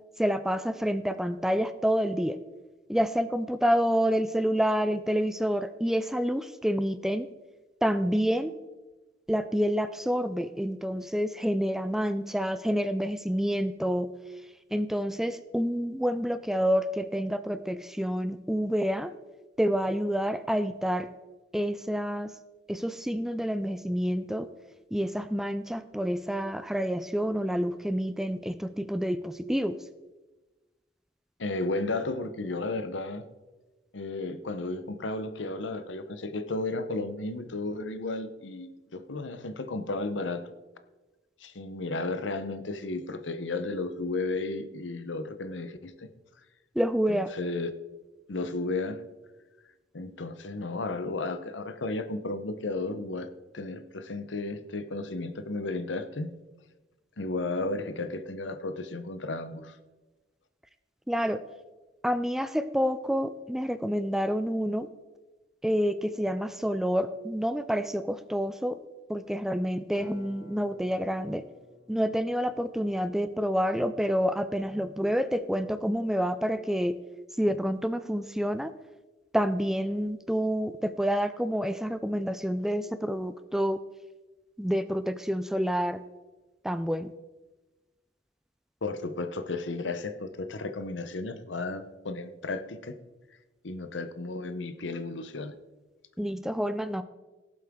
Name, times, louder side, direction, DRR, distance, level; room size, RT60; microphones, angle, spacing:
voice 1, 0.2-2.4 2.9-7.3 7.8-8.5 9.3-14.1 14.7-19.1 19.6-21.1 21.5-22.3 22.7-24.5 24.9-29.8 46.8-47.3 61.1-61.4 62.0-64.9 65.6-68.8 69.1-71.4 71.9-77.0 77.4-78.7 79.3-83.8 84.6-86.0 86.6-87.1 96.2-97.0, equal, ahead, 12 dB, 0.3 m, -28 dB
voice 2, 31.4-33.2 33.9-40.5 41.4-46.1 47.1-47.7 48.3-49.0 49.9-56.3 57.2-59.8 88.8-93.0 93.6-95.5, left 2 dB, 85° left, 10 dB, 0.9 m, -33 dB
Acoustic guitar, 69.9-74.3 75.0-75.1, left 1 dB, 20° right, 3.1 m, -55 dB
17.5 x 7.5 x 3.7 m, 1.2 s
head